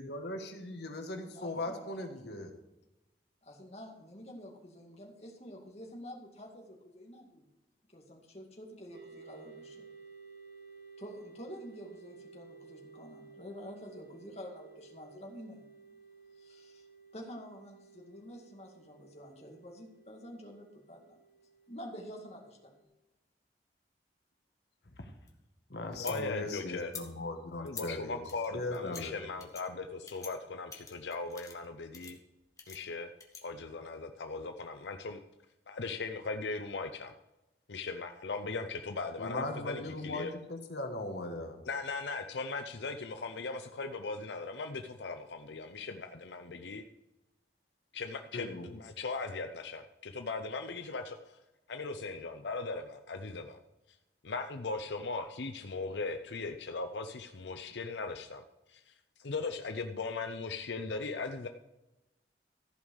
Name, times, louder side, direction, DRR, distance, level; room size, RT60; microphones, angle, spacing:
voice 1, 0.0-2.5 25.0-25.1 25.7-28.2 28.5-29.2 39.2-41.6 48.3-48.7, left 2 dB, 70° left, 4 dB, 1.5 m, -38 dB
voice 2, 1.3-1.9 3.4-7.5 7.9-9.9 11.0-15.6 16.3-16.9 17.1-21.2 21.7-22.7, equal, 35° left, 0 dB, 2.2 m, -48 dB
sound 1, 8.9-22.8, right 5 dB, 70° right, 2.3 m, -55 dB
sound 2, 24.9-26.2 26.8-27.1 27.7-27.9 28.2-29.0 29.4-29.6 30.1-30.3 30.7-31.7 31.9-32.1 32.6-33.4, left 6 dB, 20° left, 1.3 m, -47 dB
voice 3, 26.0-26.9 27.5-32.2 32.7-33.1 33.4-35.2 35.7-37.1 37.7-40.3 41.7-46.8 47.9-51.4 51.7-53.6 54.2-58.4 58.7-58.9 59.2-61.5, left 3 dB, 85° left, 7 dB, 0.7 m, -38 dB
14.5 x 5.4 x 6.4 m, 0.97 s
head